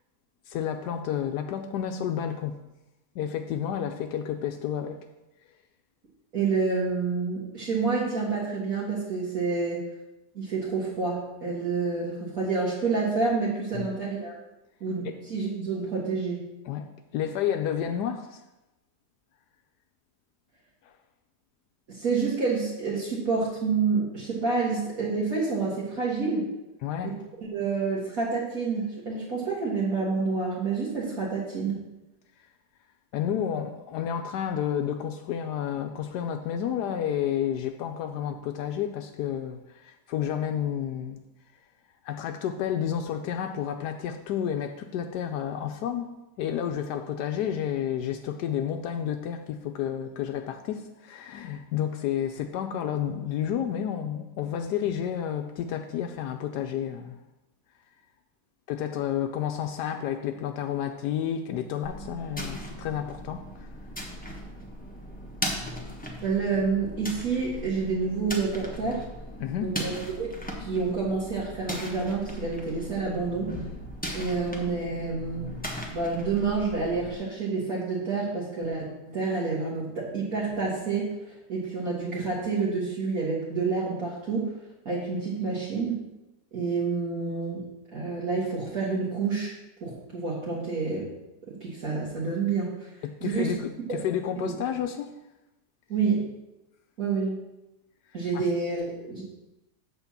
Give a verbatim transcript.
C'est la plante, euh, la plante qu'on a sur le balcon. Et effectivement, elle a fait quelques pestos avec. Et le... chez moi, il tient pas très bien parce que c'est, il fait trop froid. Elle euh, refroidit. Alors, je peux la faire, mais plus à l'intérieur. Ou Et, si j'ai une zone protégée. ouais. Les feuilles, elles deviennent noires, c'est ça? C'est juste qu'elle elle supporte, hum, je sais pas, elle- les feuilles sont assez fragiles. Ouais. Et elle euh, se ratatine. Je, je pense pas qu'elle n'aime pas mon noir, mais juste elle se ratatine. Ben, nous, on, on est en train de, de construire, euh, construire notre maison là et j'ai pas encore vraiment de potager parce que faut que j'emmène un tractopelle, disons, sur le terrain pour aplatir tout et mettre toute la terre euh, en forme. Et là où je vais faire le potager, j'ai j'ai stocké des montagnes de terre qu'il faut que, que je répartisse. Donc c'est c'est pas encore l'heure du jour, mais on, on va se diriger euh, petit à petit à faire un potager. euh. Peut-être euh, commençant simple avec les plantes aromatiques, les tomates, ça, euh, c'est très important. Le- ici, j'ai des nouveaux locataires Mhm. donc, euh, qui ont commencé à refaire un peu de jardin parce qu'il avait été laissé à l'abandon. Et euh, on est, euh, bah, demain, je vais aller rechercher des sacs de terre parce que la terre, elle est vraiment ta- hyper tassée. Et puis, on a dû gratter le dessus. Il y avait de l'herbe partout avec une petite machine. Et hum, euh, là, il faut refaire une couche pour pouvoir planter, euh, puis que ça, ça donne bien. Et tu fais du, Juste, tu fais du compostage aussi? oui, oui, oui. J'ai Ah, des,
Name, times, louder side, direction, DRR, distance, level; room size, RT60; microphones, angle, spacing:
voice 1, 0.5-2.6 3.2-5.0 13.7-13.9 15.0-15.2 16.7-18.4 26.8-27.1 31.7-31.8 33.1-41.2 42.0-57.2 58.7-63.7 69.4-69.7 93.0-95.1 98.3-98.4, left 9 dB, 80° left, 6 dB, 1.2 m, -31 dB
voice 2, 6.3-9.9 10.3-14.3 14.8-16.4 21.9-26.5 27.0-31.8 66.2-69.1 69.6-70.3 70.6-73.5 74.1-75.5 75.9-84.5 84.9-86.0 86.5-87.6 87.9-89.5 89.8-91.1 91.6-92.9 93.2-93.5 93.9-94.0 94.4-94.5 95.9-96.2 97.0-97.4 98.1-99.2, right 4 dB, 60° right, -7 dB, 2.2 m, -28 dB
sound 1, 61.8-77.1, equal, 5° left, 1.1 m, -38 dB
8.1 x 4.4 x 7.0 m, 0.96 s
omnidirectional pair, 1.8 m